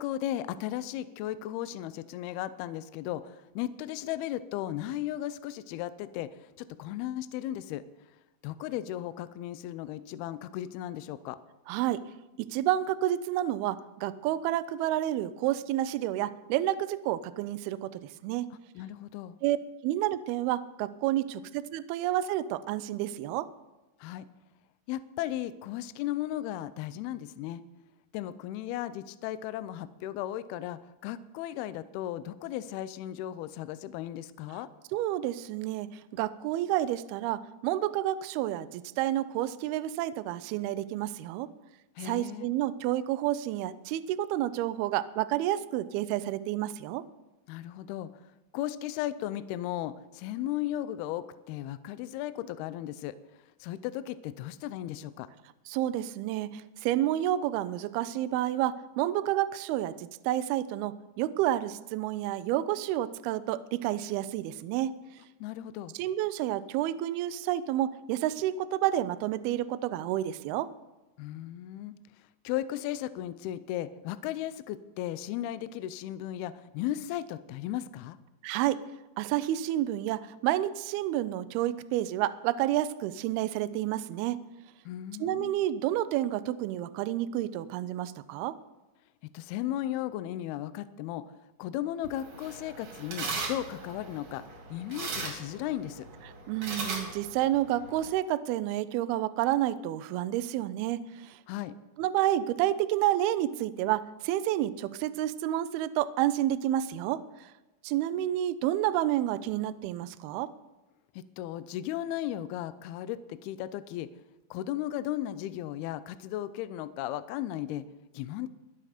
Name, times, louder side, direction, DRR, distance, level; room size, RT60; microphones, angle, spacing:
voice 1, 0.0-6.3 6.6-7.8 8.4-11.4 18.8-19.4 24.0-24.3 24.9-27.6 28.1-34.7 42.0-42.5 47.5-48.1 48.5-53.2 53.6-55.3 65.4-65.9 71.2-71.9 72.4-78.2 84.9-85.6 89.3-91.2 91.6-94.4 94.7-96.1 101.5-101.7 111.2-114.1 114.5-117.8 118.1-118.5, left 13 dB, 85° left, 14 dB, 2.2 m, -35 dB
voice 2, 11.7-12.0 12.4-18.5 19.4-19.6 19.8-23.5 34.9-41.5 42.0-47.0 55.7-64.9 66.0-70.7 78.4-78.8 79.2-84.4 85.2-88.6 96.5-101.4 102.0-107.2 107.8-110.5, right 13 dB, 85° right, 13 dB, 2.2 m, -30 dB
sound 1, 92.0-98.1, right 3 dB, 45° right, 2.5 m, -39 dB
22.5 x 7.7 x 5.0 m, 1.0 s
omnidirectional pair, 5.2 m